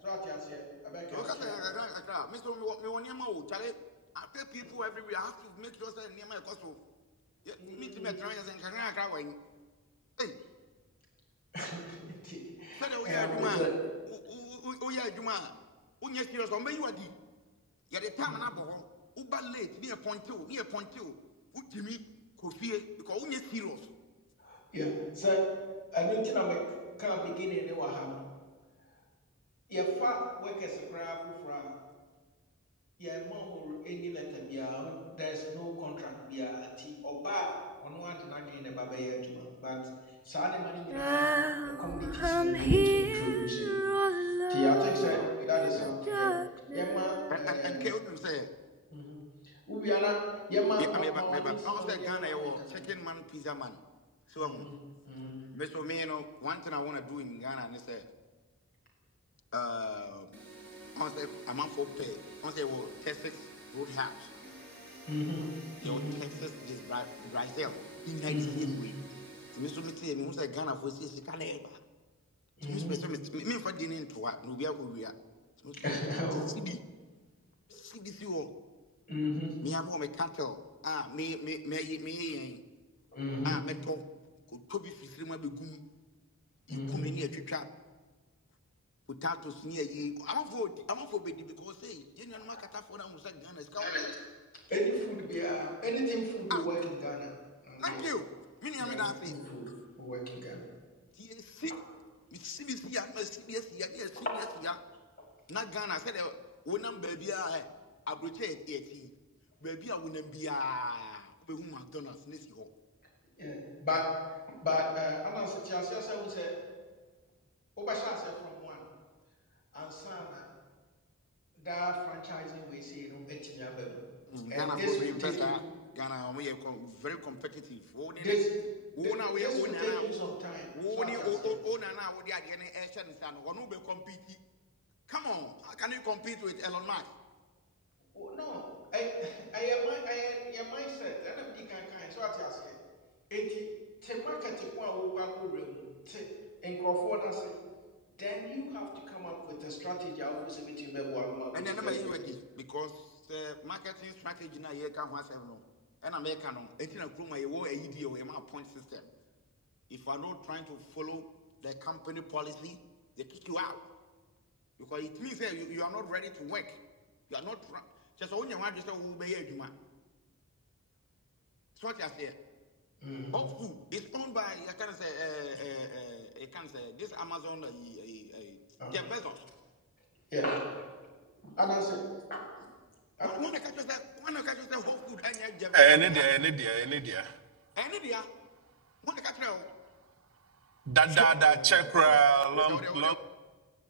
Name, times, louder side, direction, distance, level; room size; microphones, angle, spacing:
voice 1, 0.0-1.6 4.6-4.7 7.6-8.1 11.5-13.7 18.3-18.4 24.4-25.4 25.9-26.6 27.0-28.2 29.7-31.7 33.0-37.5 37.8-39.8 40.3-43.7 43.9-46.3 46.7-47.8 48.9-49.2 49.4-50.2 50.5-52.5 54.4-54.7 55.0-55.4 65.1-65.5 65.8-66.1 68.3-68.7 72.6-72.9 75.7-76.5 79.1-79.5 83.1-83.6 86.7-87.1 92.3-92.6 93.8-94.1 94.7-97.3 97.7-98.0 98.8-99.6 100.0-100.6 113.4-114.0 114.3-116.5 117.8-118.8 119.7-120.4 121.6-124.0 124.5-125.5 128.2-128.5 129.0-129.1 129.4-130.7 131.0-131.5 138.1-138.6 138.9-142.7 143.3-143.7 144.0-146.2 146.6-147.5 148.2-151.9 173.0-173.4 178.8-178.9 180.3-180.8 181.6-182.0 182.3-182.4 183.2-183.3, equal, 45° left, 6.9 m, -35 dB
voice 2, 1.1-3.8 4.1-6.8 7.4-9.4 10.2-10.4 12.7-13.7 14.1-15.5 16.0-17.1 17.9-18.8 19.2-21.2 21.5-22.0 22.4-23.9 45.0-45.4 45.7-45.9 47.3-48.5 50.8-53.8 54.3-54.7 55.5-58.1 59.5-60.3 61.0-64.3 65.8-69.0 69.5-71.8 72.6-75.1 75.6-76.8 77.7-78.6 79.6-82.6 83.4-84.0 84.5-85.9 86.7-87.7 89.1-94.1 96.5-96.6 97.8-98.3 98.6-99.4 101.2-101.8 102.3-104.8 105.5-106.4 106.6-107.7 108.1-109.1 109.6-112.7 124.3-125.6 125.9-128.3 128.9-130.3 130.7-134.4 135.1-137.1 151.5-155.6 156.0-159.1 159.9-161.3 161.6-162.8 163.2-163.8 164.8-166.8 167.3-167.8 168.2-169.7 171.8-172.3 173.3-178.6 178.9-179.4 183.2-186.2 187.8-188.3 189.0-189.6 191.1-192.2 192.5-193.1, left 3 dB, 65° left, 1.4 m, -38 dB
Female singing, 40.9-47.9, right 1 dB, 10° right, 0.6 m, -32 dB
sound 1, 60.3-69.9, right 2 dB, 5° left, 6.8 m, -49 dB
voice 3, 185.7-187.3 190.9-193.1, right 6 dB, 75° right, 0.8 m, -23 dB
21.0 x 14.0 x 9.8 m
head